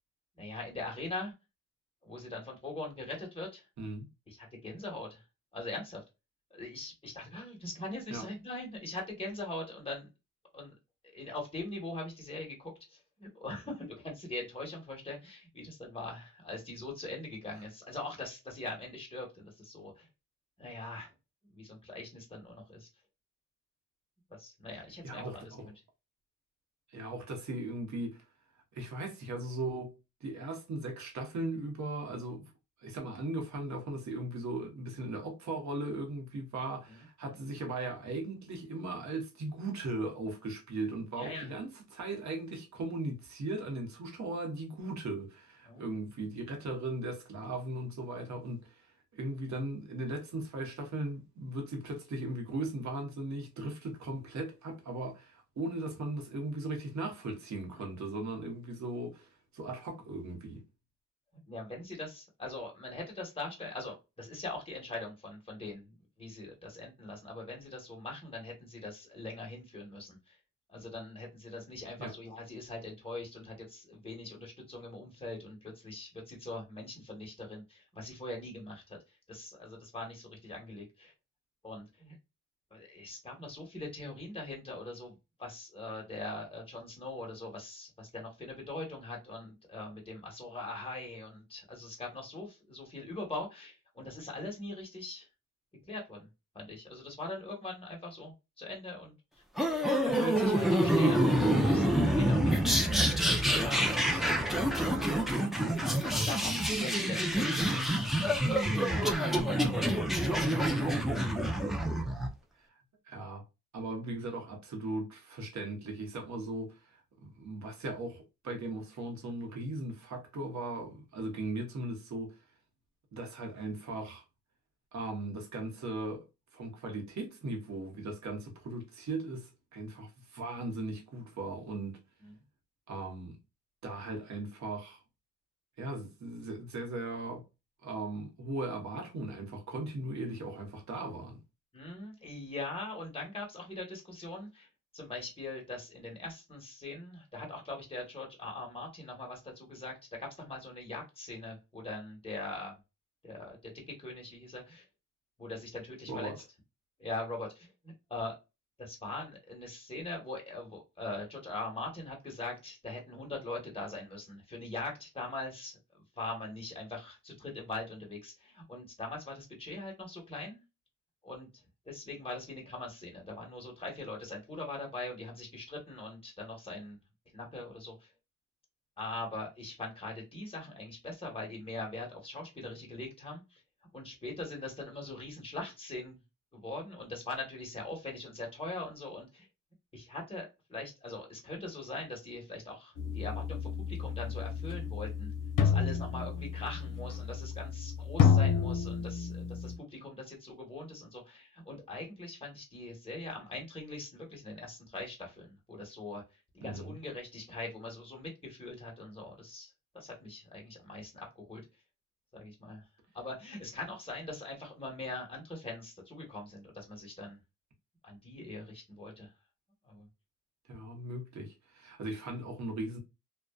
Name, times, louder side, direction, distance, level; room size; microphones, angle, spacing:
voice 1, 0.4-1.3 2.0-3.6 4.3-5.2 5.5-6.0 6.5-10.1 10.5-10.7 11.1-20.1 20.6-21.1 21.5-22.9 24.4-25.5 36.9-37.4 41.2-41.5 45.6-45.8 57.7-57.9 61.5-70.4 70.7-81.1 81.6-82.2 82.7-95.3 95.9-96.3 96.5-99.4 99.9-104.3 104.7-105.0 106.0-110.2 111.5-111.8 132.2-132.4 141.7-144.7 144.9-149.9 150.2-152.8 153.2-154.9 155.4-156.3 157.0-158.3 158.8-170.6 171.2-171.5 171.8-177.0 177.3-178.1 179.0-183.6 183.9-186.2 186.5-189.5 189.9-206.2 206.5-211.7 212.3-212.9 213.1-217.4 218.0-219.3 219.8-220.1, left 2 dB, 15° left, 1.1 m, -42 dB
voice 2, 3.8-4.1 8.1-8.3 25.0-25.7 26.9-28.2 28.7-30.0 30.2-32.5 32.8-48.9 49.1-60.6 72.0-72.1 107.5-107.8 113.1-113.4 113.7-122.4 123.1-124.2 124.9-126.3 126.5-132.0 132.9-133.4 133.8-135.0 135.8-137.4 137.8-141.4 156.1-156.4 206.6-207.0 220.7-223.0, right 2 dB, 60° right, 0.9 m, -38 dB
sound 1, 99.6-112.3, equal, ahead, 0.5 m, -27 dB
sound 2, 193.0-199.8, left 7 dB, 85° left, 0.6 m, -30 dB
2.5 x 2.2 x 2.2 m
cardioid pair, 75°, 32 cm